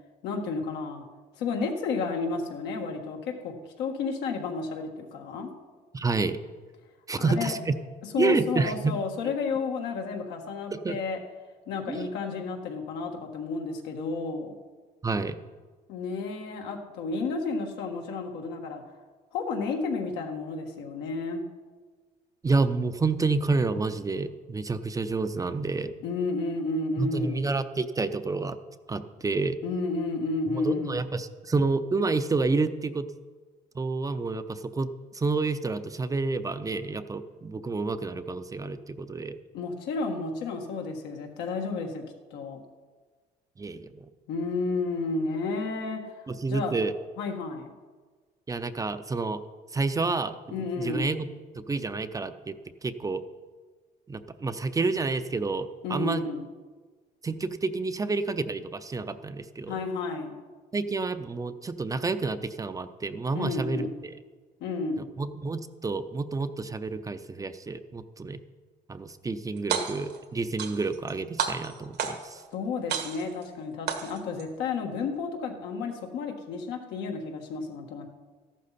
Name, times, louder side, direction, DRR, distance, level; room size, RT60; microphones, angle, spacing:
voice 1, 0.2-1.0 1.4-5.5 7.2-7.5 8.1-11.2 11.7-14.6 15.9-18.8 19.3-21.4 26.0-27.5 29.6-31.0 39.5-42.0 42.3-42.6 44.3-46.2 46.5-46.7 47.2-47.7 50.5-51.1 55.8-56.4 59.7-60.4 63.3-63.9 64.6-65.1 72.5-78.1, left 4 dB, 85° left, 2 dB, 1.6 m, -31 dB
voice 2, 5.9-6.4 7.1-7.7 8.2-9.0 10.7-11.0 11.9-12.1 15.0-15.4 22.4-26.0 27.0-28.6 28.9-29.6 30.5-33.1 33.7-39.4 43.6-44.1 46.3-46.9 48.5-49.4 49.7-51.3 51.5-52.5 52.8-53.2 54.1-56.2 57.2-59.8 60.7-64.1 65.0-68.4 68.9-72.4, right 3 dB, 20° right, 10 dB, 0.6 m, -29 dB
sound 1, 69.6-70.2 70.6-71.1 71.4-72.4 72.9-73.4 73.9-74.4, right 7 dB, 75° right, 1.5 m, -31 dB
13.5 x 12.0 x 4.2 m, 1.4 s
cardioid pair, 110°, 17 cm